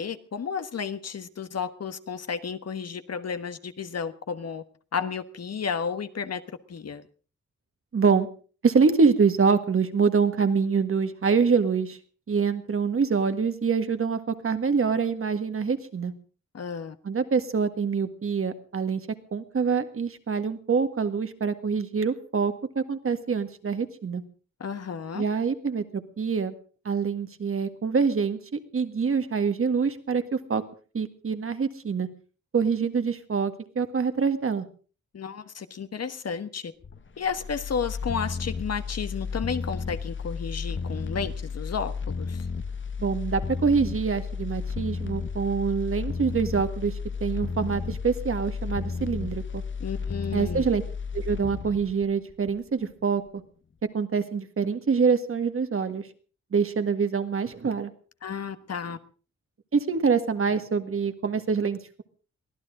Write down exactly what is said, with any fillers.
E como as lentes dos óculos conseguem corrigir problemas de visão, como a miopia ou hipermetropia? Bom, as lentes dos óculos mudam o caminho dos raios de luz que entram nos olhos e ajudam a focar melhor a imagem na retina. Ah, Quando a pessoa tem miopia, a lente é côncava e espalha um pouco a luz para corrigir o foco que acontece antes da retina. aham. Já a hipermetropia, a lente é convergente e guia os raios de luz para que o foco fique na retina, corrigindo o desfoque que ocorre atrás dela. Nossa, que interessante. E as pessoas com astigmatismo também conseguem corrigir com lentes dos óculos? Bom, dá para corrigir astigmatismo com lentes dos óculos que têm um formato especial chamado cilíndrico. Essas Hum, lentes ajudam a corrigir a diferença de foco que acontece em diferentes direções dos olhos, deixando a visão mais clara. ah, tá. O que te interessa mais sobre como essas lentes funcionam?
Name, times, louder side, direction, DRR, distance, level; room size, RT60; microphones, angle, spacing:
voice 1, 0.0-4.6 4.9-6.4 6.7-7.0 16.5-16.9 24.6-25.2 35.1-36.7 37.2-42.5 49.8-50.6 58.2-59.0, left 6 dB, 55° left, 10 dB, 1.4 m, -32 dB
voice 2, 7.9-8.3 8.6-12.0 12.3-16.1 17.1-19.0 19.3-24.2 25.2-26.5 26.9-30.6 30.9-32.1 32.5-34.7 43.0-49.6 50.3-50.8 51.1-53.4 53.9-56.0 56.5-57.9 59.7-62.0, right 5 dB, 45° right, 9 dB, 1.8 m, -25 dB
sound 1, 36.8-52.9 53.3-53.4, left 5 dB, 40° left, 1.0 m, -33 dB
23.5 x 16.5 x 3.8 m, 0.39 s
wide cardioid pair, 140°, 30 cm